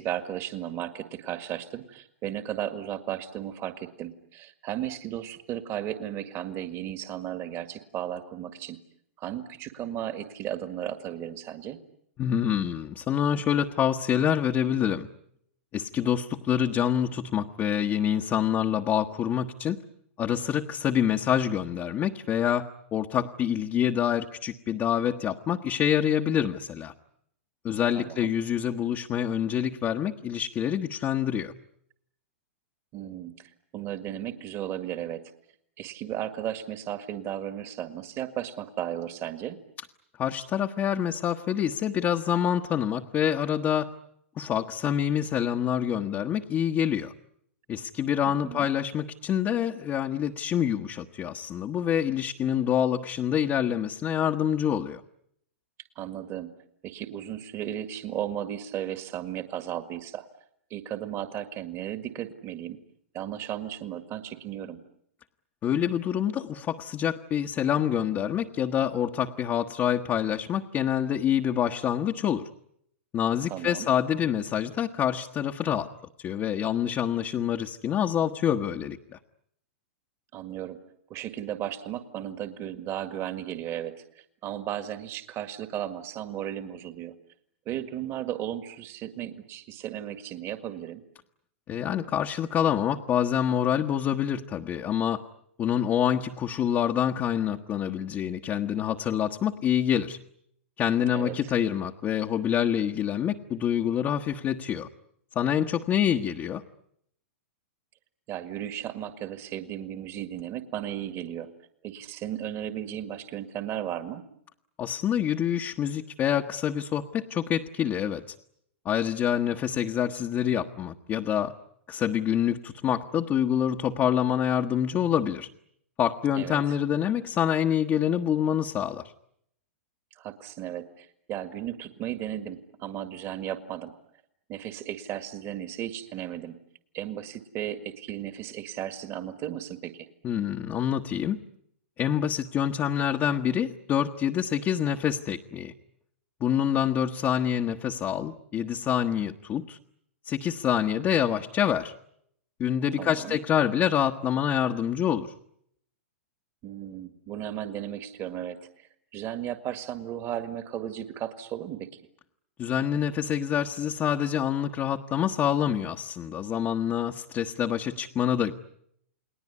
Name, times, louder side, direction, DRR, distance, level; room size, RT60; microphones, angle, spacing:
voice 1, 0.0-8.8 9.2-11.8 27.9-28.3 32.9-35.2 35.8-39.6 48.3-48.7 56.0-56.5 56.8-60.2 60.7-62.8 63.1-64.8 73.5-73.9 80.3-80.8 81.1-87.1 87.7-91.0 101.1-101.5 108.3-111.5 111.8-114.2 126.4-126.6 130.2-133.9 134.5-136.6 136.9-140.1 153.0-153.4 156.6-161.9, right 11 dB, 35° right, 10 dB, 1.9 m, -35 dB
voice 2, 12.2-15.1 15.7-19.8 20.2-26.9 27.6-31.5 40.2-43.9 44.4-47.1 47.7-55.0 65.6-72.5 73.1-75.9 76.2-79.2 91.7-95.2 95.6-100.2 100.8-104.9 105.3-106.6 114.8-118.3 118.8-121.5 121.9-125.5 126.0-129.1 140.2-141.4 142.0-145.7 146.4-149.8 150.2-151.9 152.6-155.3 162.6-168.5, left 9 dB, 25° left, 3 dB, 1.2 m, -26 dB
30.0 x 19.5 x 9.7 m, 0.73 s
hypercardioid pair, 125°, 7 cm